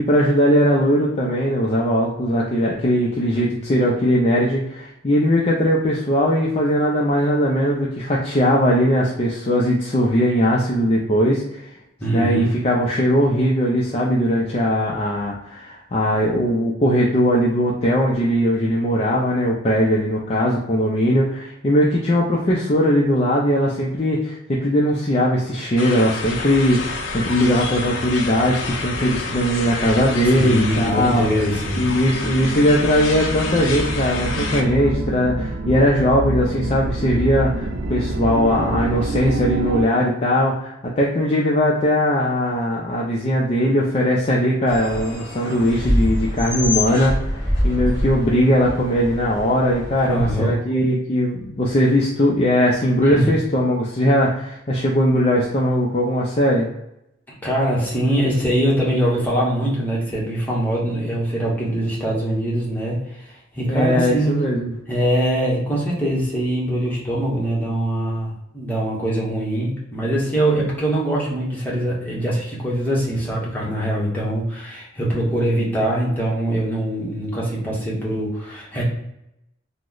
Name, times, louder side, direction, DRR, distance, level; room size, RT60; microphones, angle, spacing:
voice 1, 0.0-11.6 12.1-31.3 31.8-47.1 47.4-56.7 63.7-64.7, equal, 30° left, -3 dB, 0.4 m, -19 dB
voice 2, 12.0-12.5 30.3-31.9 50.1-50.5 53.0-53.3 57.4-64.4 64.9-78.8, right 1 dB, 10° left, -6 dB, 0.9 m, -23 dB
sound 1, 25.8-34.6, left 4 dB, 80° left, 0.5 m, -29 dB
sound 2, 26.2-39.8, right 1 dB, 70° right, 0.4 m, -28 dB
sound 3, 44.7-50.3, left 1 dB, 20° right, 1.3 m, -25 dB
3.0 x 2.1 x 3.7 m, 0.83 s
head